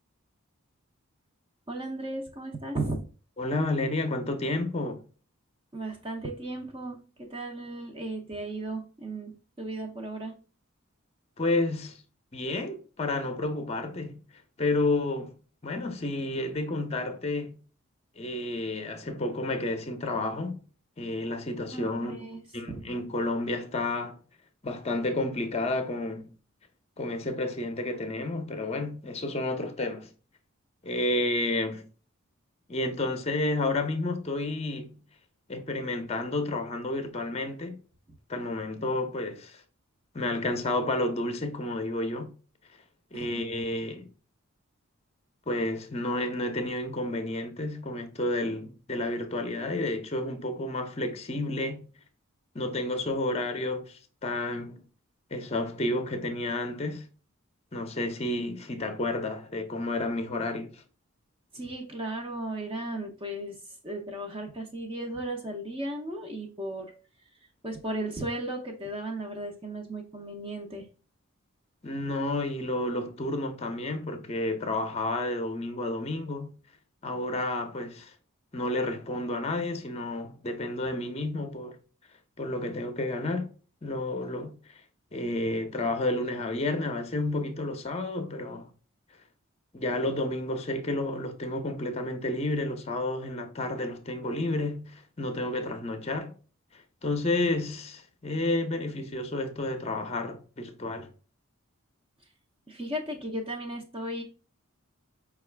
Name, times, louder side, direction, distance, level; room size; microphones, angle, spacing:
voice 1, 1.7-3.0 5.7-10.4 21.7-22.4 22.7-22.8 43.1-43.4 61.5-63.6 63.8-66.9 67.6-70.9 102.7-104.2, right 1 dB, 25° right, 0.6 m, -35 dB
voice 2, 3.4-5.0 11.4-12.0 12.3-14.2 14.6-15.4 15.6-17.6 18.2-20.6 21.0-22.2 22.5-24.2 24.6-26.3 27.0-30.1 30.8-31.9 32.7-35.0 35.5-37.8 38.3-39.6 40.1-42.4 43.1-44.1 45.5-51.9 52.5-54.8 55.3-57.1 57.7-60.8 71.8-76.5 77.0-78.1 78.5-81.8 82.4-83.5 83.8-84.8 85.1-88.7 89.7-96.3 97.0-101.1, left 2 dB, 30° left, 0.6 m, -31 dB
5.3 x 2.4 x 3.3 m
head